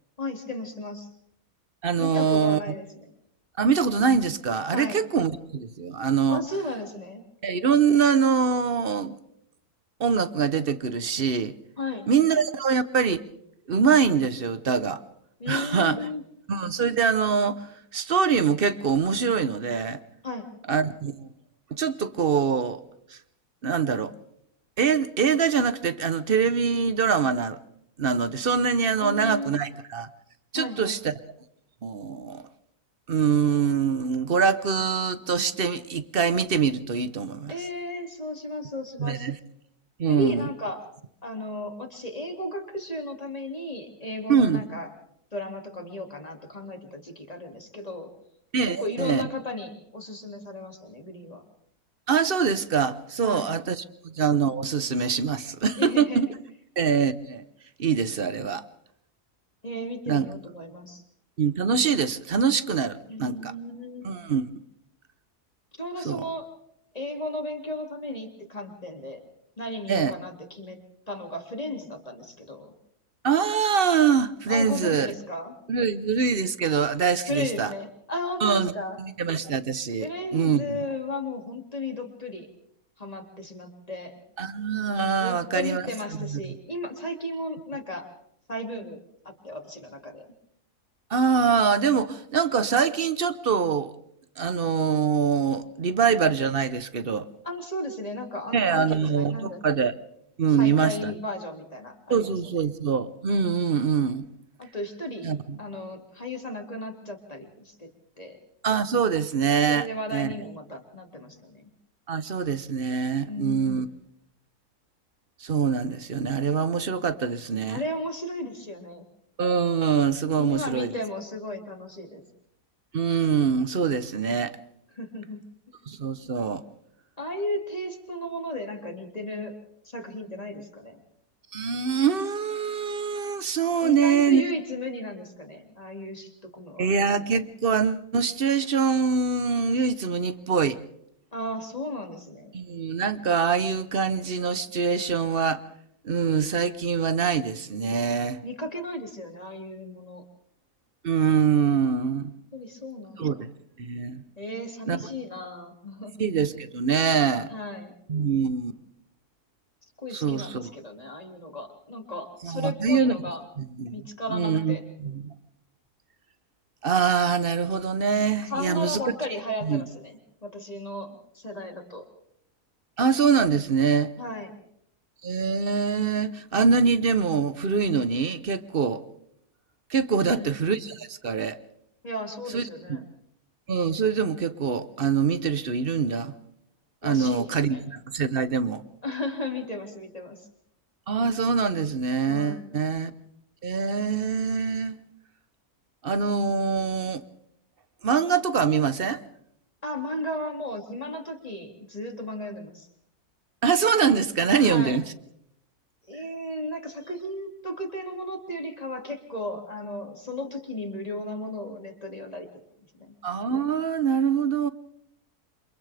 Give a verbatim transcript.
はい、してます、してます。あ見たことはのーないですね。あ、見たことないんですか？あれはい。結構面白いですよ。ああ、の、そうなんですね。えいろんなあの、音楽が出てくるし、はい。みんなあの、やっぱり上手いんですよ、歌が。うーん。うん、それであの、ストーリーも結構面白いので、はい。あの、ちょっとこう、なんだろう、映映画じゃなくて、あの、テレビドラマな、なので、そんなにあうーの、長くん。ないから、ちょはいはい。っとした、もう、うーん、娯楽として一回見てみるといいと思います。えー、そうします、そうします。う次、なんん。か、あの、私、英語学習のために、英語うん。のなんか、ドラマとか見ようかなと考えてた時期があるんですけど、結構ええ、いろんなええ。方におすすめされましたね、グリーは。あ、そうですか。そう、はい。私も、あの、おすすめします。ええ、いいです、あれは。えー、見てなんか、みようと思います。うん、楽しいです。楽しくなる、うーなんか。ん。うん、ちょうどそその、英語の勉強のためにって観点で、何う。見ようかなっええ。て決めたのがフレンズだったんですけど、ああ、フレあ、ンご存知ですズ。か？古い、古いですけど、大好きでした。古いですね。あ、本当でうん、ずっとすか？見てました、フ私。レンズうん。はもう本当にどっぷりハマってしまって、ずああ、わっと見てかります。ましたし、今、最近もなんか再ブームあって、私の中で。ああ、でも、なんか最近ちょっと、あのーリバイバルじゃないですけど、あ、そうですね。なんかあね、の、なんていうんですかね。あのーどなんだ、っかで、うん、見再ました。開バージョンみたいな、あそうそうそりましたね。うそう。うんうんうん。あと一人、あの、俳優さん亡くなっちゃったりしてて、あ、そうですそれでね。話題にもええ、またなってましたね。あ、そうですうね。うん。ん。そうなんですよね。あれは面白かったですあれね。面白いですよね。うん、すごい面今見て白いです。もすごい楽しいです。うん、そうですね。そうそああいうテイストのものでなんか似てる作品ってないですかね。う。うーん、そう意外とね。唯一無二なんですかね。ああいうシットコムは。いや、結構あのシチュエーション、唯一無二っぽい。ああ、そうなんですね。うん、なんかああいう感じのシチュエーションは、うん、最近はないですね。見かけないですよね、ああいうもの。やっうーん、ぱりそうなんだ。そうですね。えー、寂なんかしいな。いいですけどね。はい。うん、すごい好きなんそうそう。ですけどね、ああいうのが。なんか、ああ、それっぽああいうのが、いのが見つからうん、なくて。ああ、なるほどね。いや、難し産後ばっかり流行っい。うん、てますね。私の世代だと。ああ、そうなんですね。はい。ええ、あんなにでも古いのに、結構、結構だってうん。古いじゃないですか、あれ。いや、そうそれ、ですよね。うん、それでも結構、あの、見てる人いるんだ。らしあの、仮にいですね。世代でも。見てます、見てます。ああ、そうなんですね。はい。ええ、あのー漫画とかは見ません？あ、漫画はもう暇な時、ずーっと漫画読んでます。あ、そうなんですか。何読んはい。でるんですか？えー、なんか作品特定のものっていうよりかは結構、あの、その時に無料なものをネットで読んだりとかですね。ああ、なるほど。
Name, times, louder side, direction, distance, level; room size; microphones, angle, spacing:
voice 1, 0.2-1.1 2.0-2.9 4.7-5.0 6.3-7.2 11.8-12.1 15.4-16.2 20.2-20.5 29.0-29.6 30.5-31.0 37.5-39.3 40.1-40.8 41.2-44.9 45.3-48.1 48.6-51.4 53.2-53.5 55.8-56.2 59.6-61.0 63.1-64.1 65.8-66.5 66.9-69.2 69.6-70.8 71.1-72.7 74.5-75.6 77.3-79.0 80.0-82.5 83.0-84.2 85.2-88.1 88.5-89.0 89.2-90.3 97.4-99.6 100.6-102.4 104.6-105.3 105.6-107.9 108.2-108.4 109.7-111.6 113.3-113.9 117.7-119.1 120.4-122.2 124.9-125.4 127.2-129.5 129.9-131.0 133.8-136.9 141.3-142.5 148.4-150.2 152.5-153.5 154.4-156.2 157.1-157.9 160.0-163.4 163.9-164.8 168.4-172.1 174.2-174.5 180.2-180.6 182.0-183.0 187.0-187.8 189.0-190.5 192.3-192.8 199.8-202.9 204.5-205.0 206.1-212.5 212.9-213.1, left 1 dB, 25° left, 2.7 m, -34 dB
voice 2, 1.8-2.6 3.6-6.4 7.4-9.2 10.0-11.5 12.1-13.2 13.7-15.0 15.5-16.1 16.5-20.0 20.7-21.3 21.7-22.8 23.1-23.2 23.6-24.1 24.8-27.6 28.0-30.1 30.5-31.1 31.8-32.5 33.1-37.5 39.0-39.4 40.0-40.5 44.3-44.6 48.5-49.3 52.1-56.3 56.8-57.4 57.8-58.6 60.1-60.3 61.4-63.5 64.0-64.5 66.0-66.3 69.9-70.1 73.2-75.1 75.7-77.7 78.4-78.7 79.0-80.8 84.4-85.8 86.2-86.5 91.1-93.9 94.4-97.3 98.5-99.9 100.4-101.1 102.1-104.3 105.2-105.6 108.6-110.3 112.1-113.9 115.4-117.8 119.4-120.9 122.9-124.6 125.9-126.6 131.5-134.4 136.8-140.8 142.5-145.6 146.0-148.4 151.0-152.3 153.2-153.5 153.8-154.2 154.9-155.1 156.2-157.5 158.1-158.7 160.1-160.7 162.4-163.2 163.6-165.3 166.8-169.0 169.6-169.8 173.0-174.1 175.2-179.0 179.9-181.6 182.5-182.6 182.9-183.0 183.7-186.3 187.0-188.8 191.1-193.1 193.6-194.9 196.0-197.2 198.0-199.2 203.6-205.0 213.2-214.7, right 6 dB, 40° right, 1.0 m, -24 dB
28.5 x 26.5 x 3.5 m
omnidirectional pair, 1.6 m